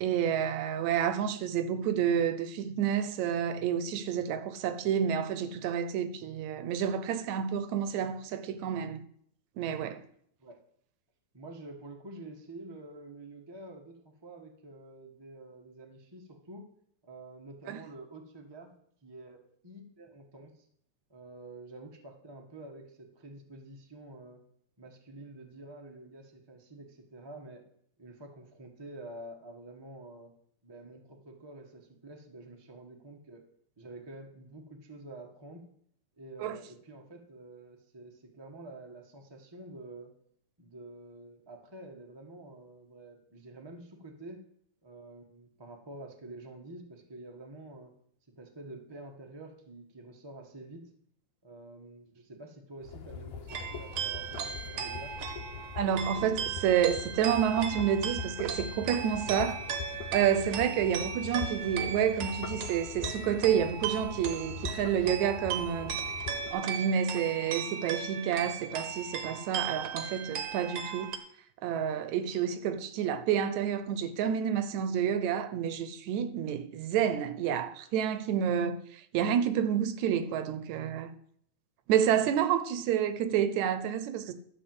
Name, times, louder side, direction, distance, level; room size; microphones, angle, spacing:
voice 1, 0.0-9.0 9.6-10.0 17.7-17.8 36.4-36.6 55.8-59.6 60.1-66.0 66.5-71.1 71.6-81.1 81.9-84.3, right 8 dB, 75° right, 2.0 m, -29 dB
voice 2, 11.3-16.7 17.0-18.7 19.0-20.7 21.1-24.4 24.8-27.6 28.0-30.3 30.6-33.4 33.8-35.6 36.2-40.1 40.6-44.4 44.8-47.9 48.4-50.8 51.4-55.1 82.2-82.4, right 2 dB, 30° right, 0.4 m, -48 dB
sound 1, 52.8-66.5, left 7 dB, 75° left, 2.0 m, -42 dB
sound 2, 53.5-71.2, right 7 dB, 60° right, 1.5 m, -37 dB
12.5 x 5.0 x 7.8 m
omnidirectional pair, 3.5 m